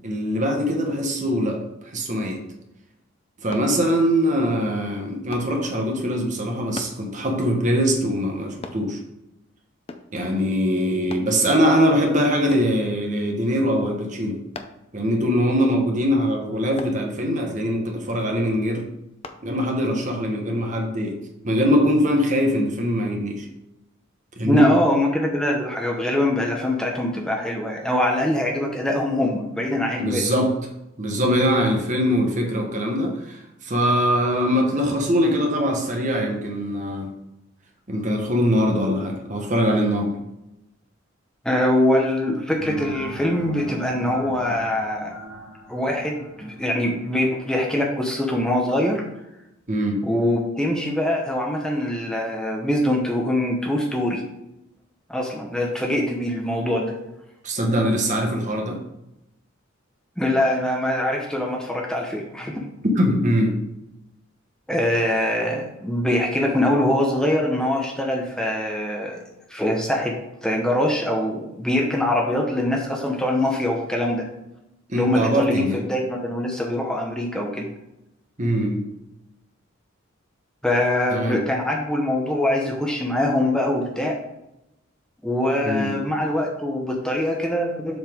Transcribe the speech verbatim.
اللي بعد كده بحسه لا، بحسه ميت. فمثلا آه، انا ما اتفرجتش على جود فيلز بصراحه، بس كنت حاطه في البلاي ليست وما ما شفتوش يعني. بس انا انا بحب اي حاجه ل- لدينيرو او الباتشينو، يعني طول ما هم موجودين على الغلاف بتاع الفيلم هتلاقيني ممكن اتفرج عليه من غير من غير ما حد يرشح لي، من غير ما حد من غير ما اكون فاهم، خايف ان الفيلم ما يعجبنيش. لا فاهمني؟ اه هما كده كده الحاجة غالبا بقى الافلام بتاعتهم بتبقى حلوه يعني، او على الاقل هيعجبك ادائهم هم بعيدا عن الفيلم. بالظبط، بالظبط يعني عن الفيلم والفكره والكلام ده. فما تلخصوا لي كده طبعا على السريع، يمكن يمكن ادخله النهارده ولا حاجه او اتفرج عليه النهارده. آه، وفكره الفيلم بتبقى ان هو واحد يعني بي- بيحكي لك قصته من هو صغير، امم. وبتمشي بقى. هو عامة بيزد اون ترو ستوري اصلا، ده اتفاجئت بيه الموضوع ده. تصدق انا لسه عارف الحوار ده. لا انا ما عرفته لما اتفرجت على الفيلم. امم. آه بيحكي لك من اول وهو صغير ان هو اشتغل في في ساحة جراج، او بيركن عربيات للناس اصلا بتوع المافيا والكلام ده، اللي هم ده الايطاليين في باركينج. بداية ما كانوا لسه بيروحوا امريكا وكده. امم. فكان تمام. عاجبه الموضوع وعايز يخش معاهم بقى وبتاع، امم. ومع الوقت وبالطريقة كده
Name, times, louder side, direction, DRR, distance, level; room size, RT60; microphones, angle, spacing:
voice 1, 0.0-2.4 3.4-9.0 10.1-14.4 14.9-18.9 19.4-21.2 21.4-23.5 24.4-24.6 30.0-30.5 31.0-37.1 37.9-40.1 49.7-50.0 57.4-58.8 62.8-63.5 74.9-75.8 78.4-78.8 81.1-81.4 85.6-85.9, equal, 40° right, 2 dB, 1.3 m, -22 dB
sound 1, 3.5-3.7 5.3-5.6 6.8-7.0 8.6-8.9 9.9-10.2 11.1-11.3 12.5-12.8 14.5-14.9 16.8-17.0 19.2-19.4 20.0-20.1, left 3 dB, 30° left, 0.5 m, -37 dB
voice 2, 24.4-30.2 41.4-45.1 45.7-49.0 50.0-54.2 55.1-56.9 60.2-62.6 64.7-69.2 69.5-74.3 74.9-77.7 80.6-84.2 85.2-88.0, left 1 dB, 5° left, -1 dB, 0.9 m, -23 dB
sound 2, 42.6-47.9, right 2 dB, 85° right, 1.1 m, -39 dB
7.3 x 5.8 x 3.6 m, 0.88 s
head